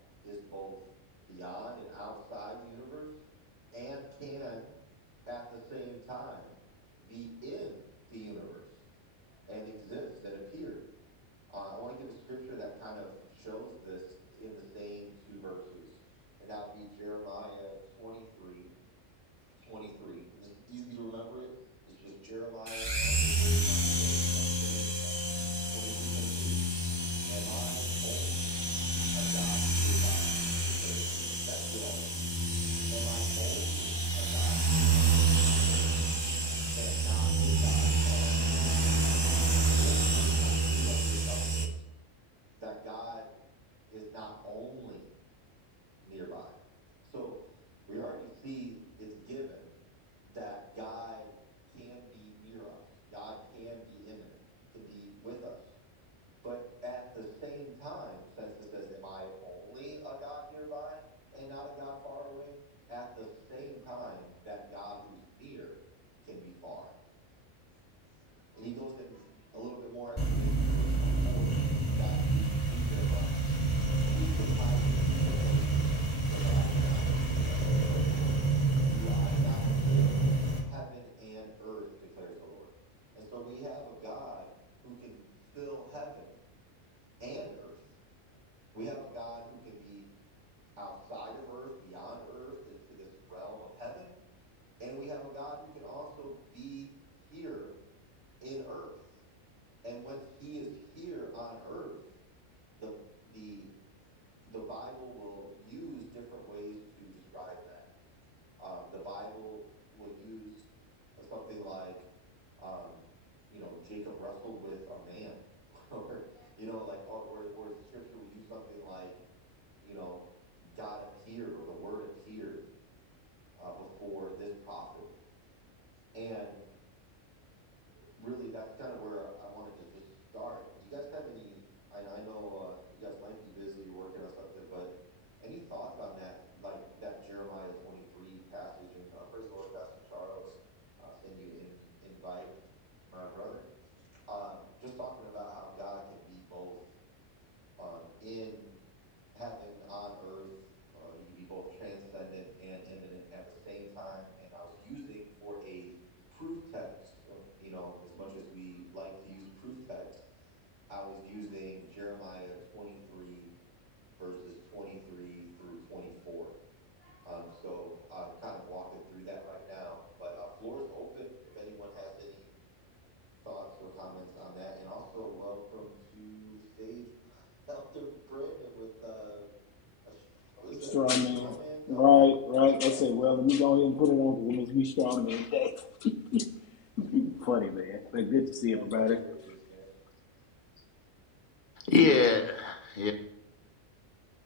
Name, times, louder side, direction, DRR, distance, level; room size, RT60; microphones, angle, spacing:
voice 1, 0.2-0.8 1.3-3.1 3.7-4.8 5.3-6.6 7.0-7.8 8.1-8.8 9.3-10.8 11.5-16.0 16.4-18.7 19.6-21.5 21.9-25.1 25.7-26.5 27.3-28.5 29.1-32.3 32.9-35.2 35.7-36.1 36.8-38.8 39.8-41.8 42.6-43.3 43.9-45.1 46.0-46.5 47.0-47.4 47.9-49.7 50.2-51.3 51.7-54.3 54.7-55.7 56.4-61.0 61.3-62.5 62.9-65.8 66.2-66.9 68.5-73.4 74.1-75.9 76.3-78.4 78.9-80.3 80.6-82.7 83.1-84.5 84.8-86.4 87.2-87.8 88.7-90.0 90.7-94.1 94.8-96.9 97.3-97.7 98.4-99.0 99.8-102.0 102.8-103.7 104.4-107.8 108.6-109.6 109.9-110.6 111.2-112.0 112.6-113.1 113.5-115.4 115.7-119.1 119.8-120.2 120.6-122.6 123.6-125.0 126.1-126.7 127.9-131.6 131.9-134.9 135.4-140.5 141.0-142.5 143.1-143.6 144.3-146.8 147.8-148.8 149.3-150.5 150.9-155.9 156.3-160.1 160.9-163.5 164.2-166.5 167.0-172.5 173.4-179.4 180.0-180.2 180.6-182.3 182.9-183.0 188.7-189.9, right 1 dB, 60° right, -6 dB, 5.2 m, -45 dB
sound 1, 22.7-41.7, right 2 dB, 20° right, 1.2 m, -29 dB
sound 2, 70.2-80.6, right 3 dB, 20° left, 2.7 m, -28 dB
voice 2, 180.9-181.5 181.9-185.7 186.0-186.5 187.0-189.2, left 7 dB, 80° left, 11 dB, 1.1 m, -26 dB
voice 3, 191.9-193.1, left 4 dB, 40° left, 7 dB, 1.1 m, -24 dB
17.0 x 6.1 x 4.0 m, 0.82 s
omnidirectional pair, 1.3 m